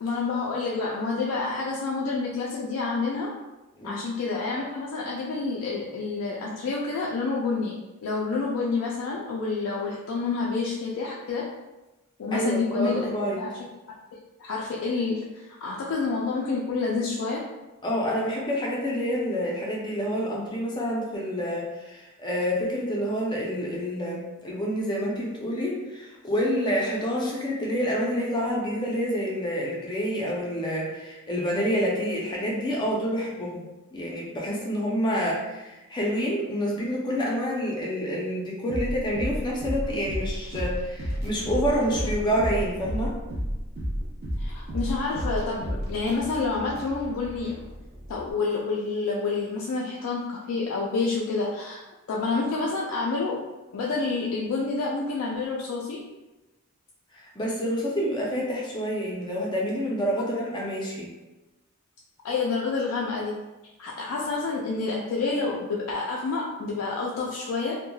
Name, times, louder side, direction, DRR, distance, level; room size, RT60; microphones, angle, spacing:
voice 1, 0.0-3.3 3.8-11.5 12.2-13.5 14.4-17.4 44.4-47.6 48.1-51.8 52.1-53.4 53.7-56.0 62.2-63.4 63.8-67.8, left 4 dB, 75° left, -4 dB, 0.3 m, -28 dB
voice 2, 12.3-13.4 17.8-43.1 57.1-61.1, equal, 20° left, -3 dB, 0.5 m, -28 dB
sound 1, 38.7-48.3, equal, 45° right, 0.6 m, -32 dB
3.0 x 2.1 x 2.2 m, 1.1 s
head